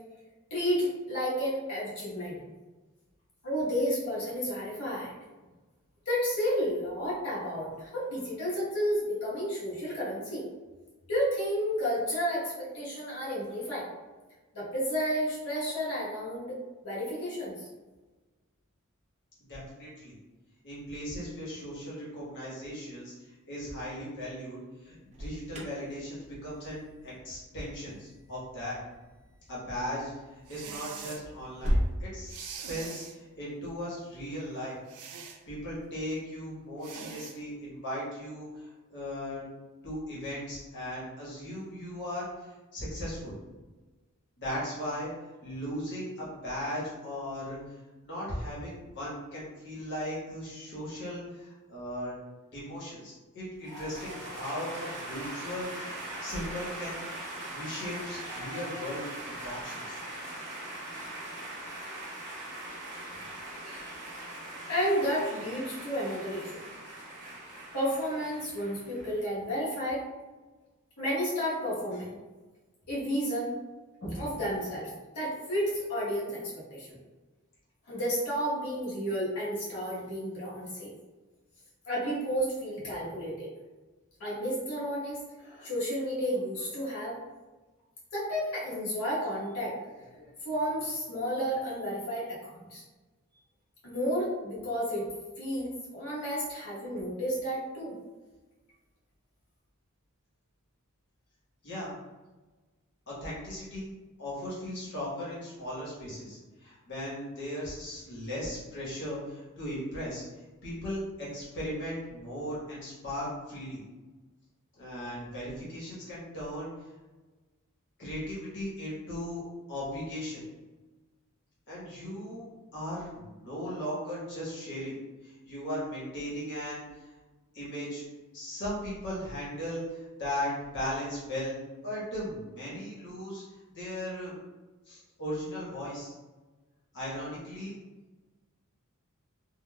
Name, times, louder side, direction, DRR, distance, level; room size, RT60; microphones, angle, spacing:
voice 1, 0.5-2.4 3.4-5.1 6.1-10.5 11.1-13.9 14.5-16.6 16.8-17.7 63.6-63.9 64.7-66.7 67.7-70.0 71.0-72.2 72.9-73.5 74.0-77.0 77.9-80.9 81.8-83.5 84.2-87.2 88.1-92.8 93.8-95.1 95.4-97.9, equal, 80° left, -8 dB, 1.1 m, -32 dB
voice 2, 19.5-20.1 20.6-28.8 29.5-34.7 35.5-39.4 39.8-43.4 44.4-45.1 45.4-47.7 48.0-52.1 52.5-57.2 57.5-60.0 101.6-101.9 103.1-103.9 104.2-110.2 110.6-113.8 114.8-116.7 118.0-119.4 119.7-120.4 121.7-125.0 125.2-127.0 127.5-128.0 128.3-131.6 131.8-133.4 133.7-134.3 134.8-136.1 136.9-137.7, equal, 55° left, -7 dB, 1.1 m, -37 dB
Alarm, 24.9-31.9, equal, 30° right, 0.6 m, -37 dB
sound 1, 30.5-31.2 32.3-33.2 34.9-35.4 36.8-37.4, right 6 dB, 90° right, 0.4 m, -42 dB
sound 2, 53.6-69.1, right 1 dB, 50° right, 1.1 m, -41 dB
3.7 x 2.2 x 2.2 m, 1.2 s
head